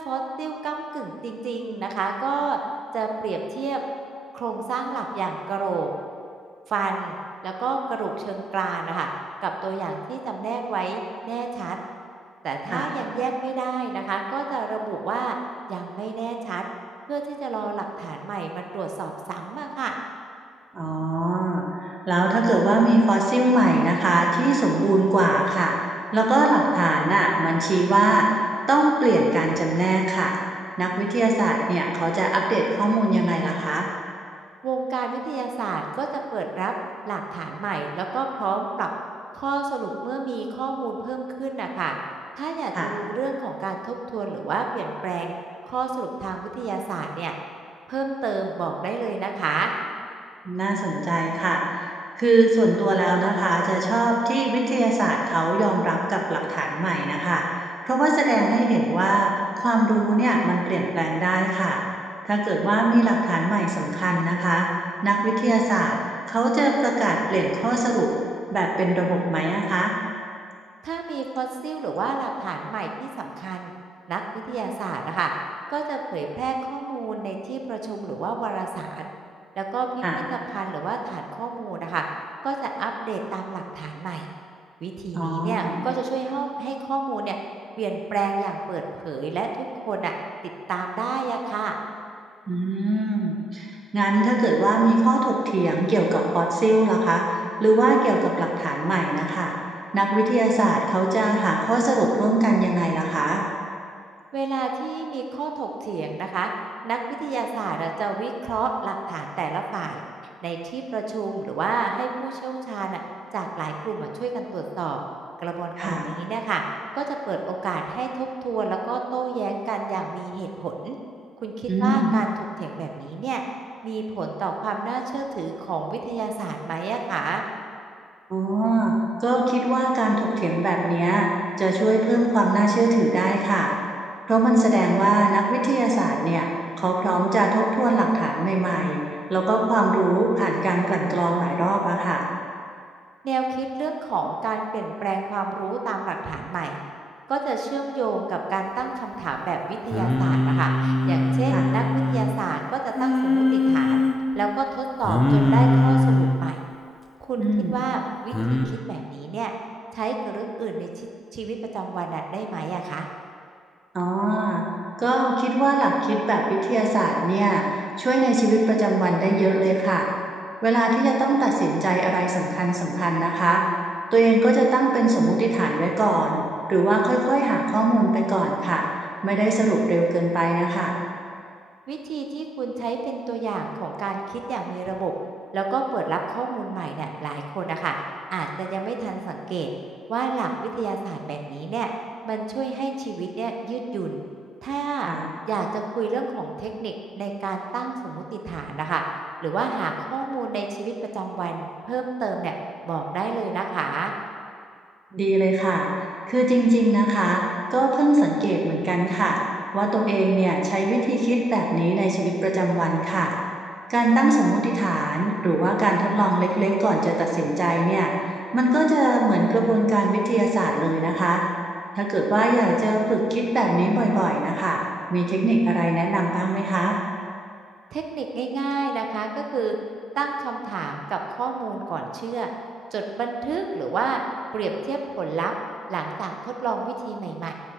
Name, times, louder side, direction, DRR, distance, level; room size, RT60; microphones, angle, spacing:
voice 1, 0.0-2.6 2.9-3.8 4.3-5.9 6.7-7.2 7.4-9.1 9.4-11.8 12.4-15.3 15.7-16.6 17.1-20.0 34.6-36.7 37.1-38.9 39.3-42.0 42.4-45.3 45.6-47.3 47.9-49.7 70.8-73.7 74.1-75.3 75.7-79.1 79.6-82.0 82.4-84.3 84.8-87.4 87.8-90.1 90.7-91.7 104.3-106.5 106.8-110.0 110.4-113.0 113.3-115.0 115.4-116.6 116.9-121.0 121.4-122.3 122.6-123.4 123.8-127.4 143.2-146.8 147.3-154.0 154.3-156.6 157.3-159.5 159.9-163.1 181.9-185.1 185.5-187.9 188.3-189.7 190.1-191.9 192.2-194.2 194.6-195.1 195.5-199.0 199.4-202.5 202.8-204.1 227.9-229.8 230.2-232.5 232.9-234.2 234.5-235.5 235.9-237.5, right 4 dB, 65° right, 4 dB, 0.7 m, -29 dB
voice 2, 20.7-30.4 30.8-33.9 42.7-42.9 50.4-61.8 62.2-66.0 66.3-68.1 68.5-70.0 80.0-80.2 85.1-85.8 92.5-93.7 93.9-99.5 99.9-103.4 115.8-116.1 121.7-122.1 128.3-128.9 129.2-131.3 131.6-133.7 134.3-139.0 139.3-142.2 151.5-151.7 157.4-157.8 163.9-164.7 165.0-170.1 170.6-173.6 174.1-178.9 179.2-180.9 195.0-195.3 205.1-207.4 207.7-209.4 209.7-213.3 213.9-221.4 222.0-224.8 225.1-227.0, right 2 dB, 40° right, 1 dB, 1.1 m, -21 dB
Singing, 149.9-152.3 153.0-154.1 155.0-156.4 158.3-158.6, left 1 dB, 20° left, 0.6 m, -20 dB
8.3 x 5.6 x 3.5 m, 2.2 s
cardioid pair, 90°, 0 cm